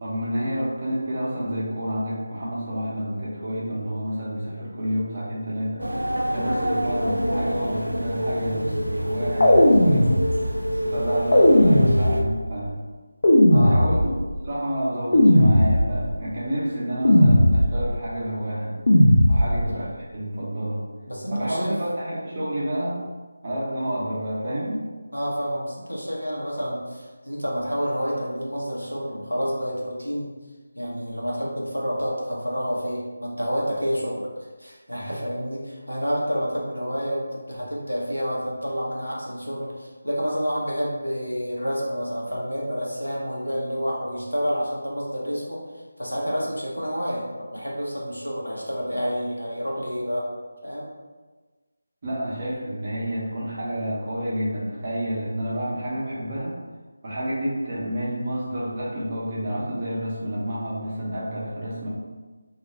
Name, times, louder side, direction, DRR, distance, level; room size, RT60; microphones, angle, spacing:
voice 1, 0.0-5.9 6.3-10.2 10.9-12.8 13.3-18.8 19.3-20.8 21.3-23.0 23.4-24.8 52.0-56.5 57.0-61.9, equal, 30° right, -7 dB, 0.6 m, -29 dB
sound 1, 5.8-12.2, equal, 85° right, 0.4 m, -27 dB
sound 2, 9.4-10.6 11.3-12.5 13.2-14.4 15.1-16.2 17.0-18.0 18.9-19.8, left 1 dB, 50° left, 0.4 m, -17 dB
voice 2, 13.5-14.0 19.3-19.5 21.1-21.8 25.1-30.3 30.8-34.3 34.6-45.6 46.0-50.3 50.6-50.9, equal, 85° left, -4 dB, 0.7 m, -29 dB
2.3 x 2.1 x 3.0 m, 1.3 s
figure-of-eight pair, 160°, 0 cm